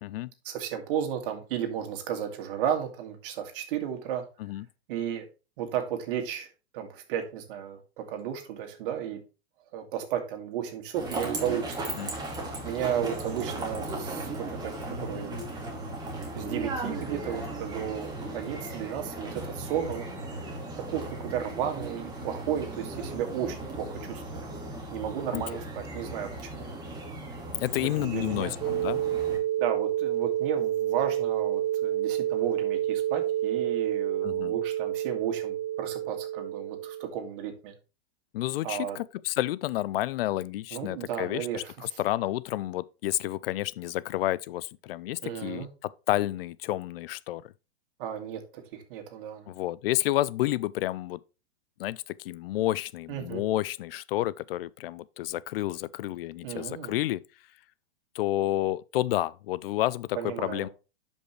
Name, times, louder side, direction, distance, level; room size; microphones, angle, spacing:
voice 1, 0.4-4.3 4.9-5.3 5.6-6.5 6.7-9.2 9.7-11.6 12.6-15.3 16.3-20.1 20.8-24.4 24.9-26.7 27.9-28.5 29.6-37.7 38.6-39.0 40.7-41.7 45.2-45.7 48.0-49.5 53.1-53.4 56.4-56.9 60.1-60.7, right 9 dB, 55° right, 2.2 m, -33 dB
sound 1, 10.9-29.4, right 2 dB, 10° right, 2.3 m, -37 dB
voice 2, 27.6-29.0 34.2-34.6 38.3-47.5 49.5-51.2 51.8-57.2 58.1-60.7, left 15 dB, 60° left, 0.5 m, -30 dB
sound 2, 28.6-37.1, right 12 dB, 30° right, 0.6 m, -29 dB
11.0 x 5.4 x 3.2 m
hypercardioid pair, 135°, 32 cm